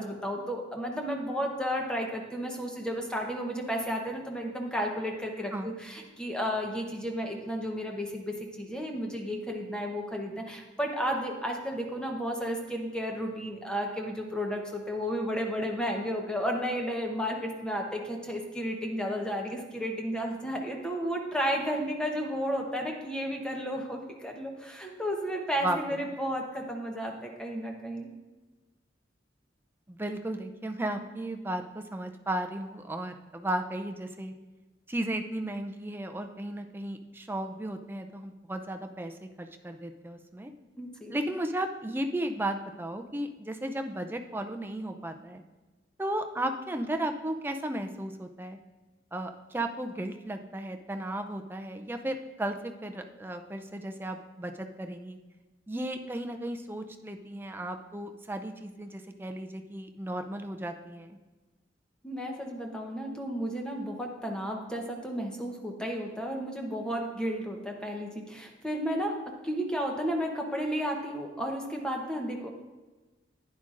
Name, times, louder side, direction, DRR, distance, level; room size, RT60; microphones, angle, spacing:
voice 1, 0.0-28.1 40.8-41.1 62.0-69.1 69.4-72.5, equal, 5° left, 1 dB, 0.9 m, -33 dB
voice 2, 29.9-34.3 34.9-40.5 41.1-45.4 46.0-48.6 49.1-55.2 55.7-61.2, right 1 dB, 10° right, 6 dB, 0.4 m, -35 dB
11.0 x 9.6 x 2.5 m, 1.2 s
head